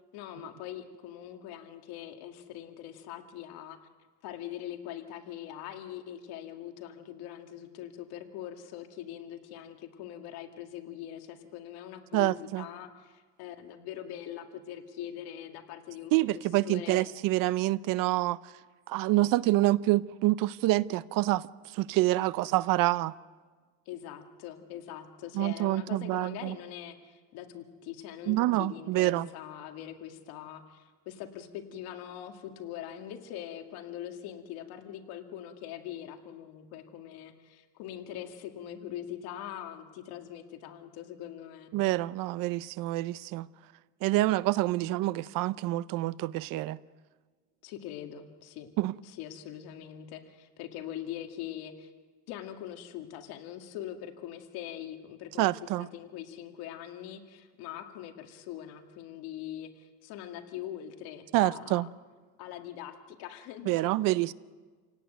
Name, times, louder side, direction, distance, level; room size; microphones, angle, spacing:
voice 1, 0.1-3.8 4.2-16.3 16.6-17.1 23.9-41.7 44.9-45.0 47.6-48.7 49.0-51.9 52.3-55.5 55.8-61.9 62.4-64.2, left 11 dB, 75° left, 2.2 m, -42 dB
voice 2, 12.1-12.6 16.1-18.5 18.9-23.1 25.3-26.6 28.3-29.3 41.7-43.5 44.0-46.8 48.8-48.9 55.4-55.9 61.3-61.9 63.7-64.3, right 17 dB, 60° right, 0.7 m, -27 dB
28.0 x 18.0 x 9.2 m
cardioid pair, 155°, 38 cm